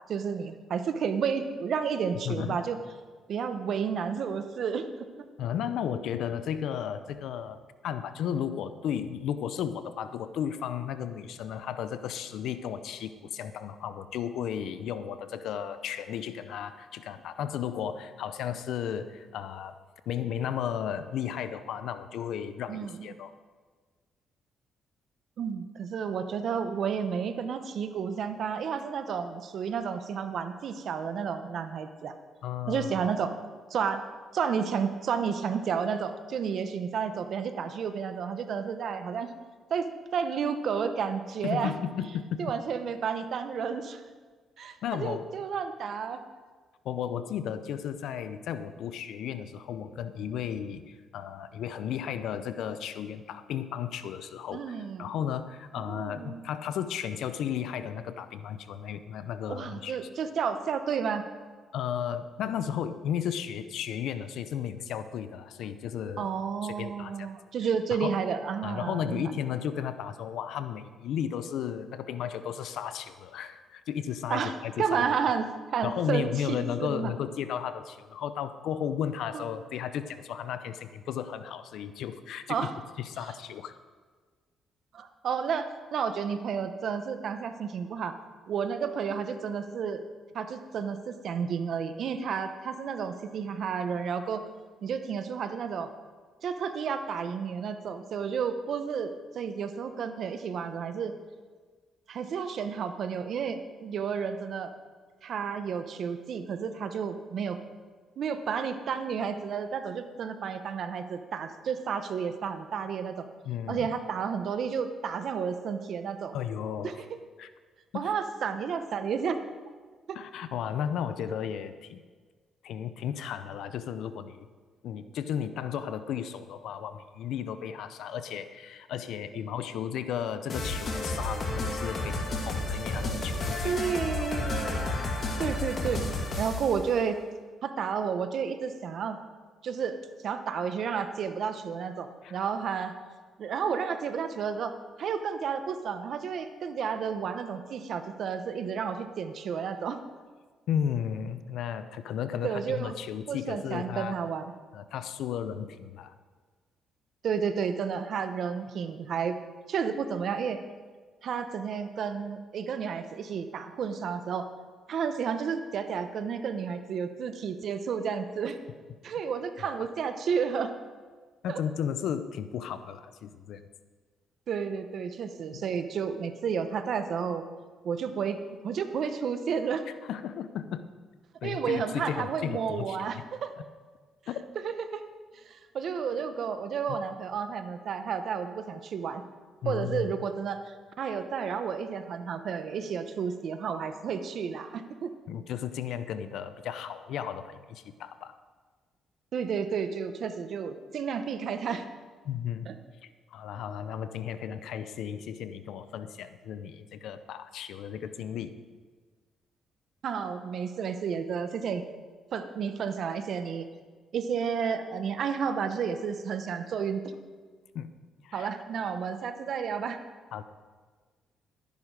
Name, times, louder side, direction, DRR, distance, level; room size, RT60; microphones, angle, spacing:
voice 1, 0.1-2.8 3.3-4.9 22.7-23.0 25.4-32.1 32.7-33.3 33.7-34.0 34.3-39.3 39.7-39.9 40.1-41.7 42.4-44.0 44.6-46.2 54.5-55.1 55.8-56.4 59.5-61.3 66.2-69.2 74.3-75.5 75.7-77.1 79.3-79.6 82.5-82.7 84.9-88.2 88.5-90.0 90.3-94.5 94.8-95.9 96.4-101.1 102.1-104.7 105.2-107.6 108.2-113.3 113.7-116.4 116.8-116.9 117.9-119.4 120.1-120.2 133.6-134.8 135.4-136.0 136.4-137.2 137.6-139.2 139.6-139.9 140.2-143.0 143.4-150.0 152.4-153.0 153.3-154.5 157.2-159.4 159.7-160.6 161.2-164.5 164.9-168.6 169.0-170.7 171.5-171.6 174.5-177.4 177.8-179.9 181.4-183.6 184.6-185.0 185.3-189.2 189.6-195.1 199.3-201.9 202.7-202.8 210.0-211.8 212.3-213.7 214.1-217.2 218.3-220.0, right 6 dB, 65° right, 9 dB, 0.9 m, -31 dB
voice 2, 2.2-2.6 5.4-19.8 20.1-23.3 32.4-33.1 41.4-42.5 44.8-45.2 46.8-60.0 61.7-66.3 66.6-67.3 67.9-68.1 68.6-75.1 75.8-82.6 83.0-83.8 113.4-113.9 116.3-117.0 117.4-117.5 117.9-118.1 120.1-122.0 122.6-124.5 124.8-133.8 134.2-134.3 142.2-142.4 150.7-154.2 154.7-156.1 169.6-169.8 171.4-173.6 175.5-175.6 180.1-180.9 181.4-183.2 184.3-184.5 189.6-190.1 195.3-198.3 202.2-202.7 203.0-208.6 217.7-217.9 218.2-218.5 220.3-220.4, left 9 dB, 80° left, 12 dB, 0.7 m, -34 dB
sound 1, 130.5-136.8, left 2 dB, 45° left, 2.5 m, -31 dB
12.0 x 10.5 x 4.8 m, 1.5 s
cardioid pair, 90°, 0 cm